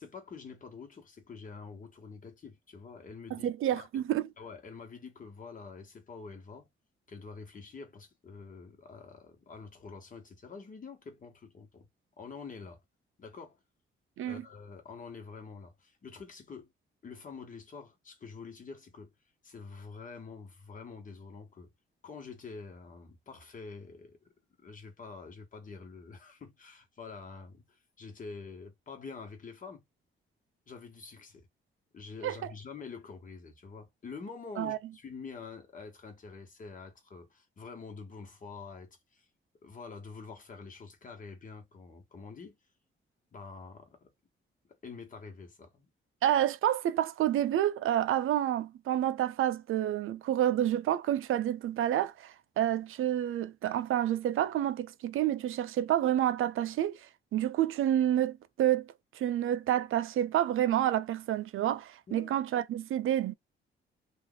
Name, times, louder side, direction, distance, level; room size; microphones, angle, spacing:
voice 1, 0.0-4.1 4.4-6.7 7.1-11.9 12.2-12.8 13.2-13.6 14.3-16.7 17.0-19.1 19.4-21.7 22.0-24.2 24.6-29.8 30.7-31.5 31.9-39.2 39.6-42.6 43.3-44.1 44.8-45.9 62.1-62.3, left 4 dB, 40° left, 1.2 m, -47 dB
voice 2, 3.3-4.3 14.2-14.4 32.2-32.5 34.6-34.8 46.2-57.1 57.3-58.9 59.1-63.3, right 11 dB, 75° right, 0.4 m, -29 dB
2.8 x 2.5 x 3.9 m
cardioid pair, 135°, 21 cm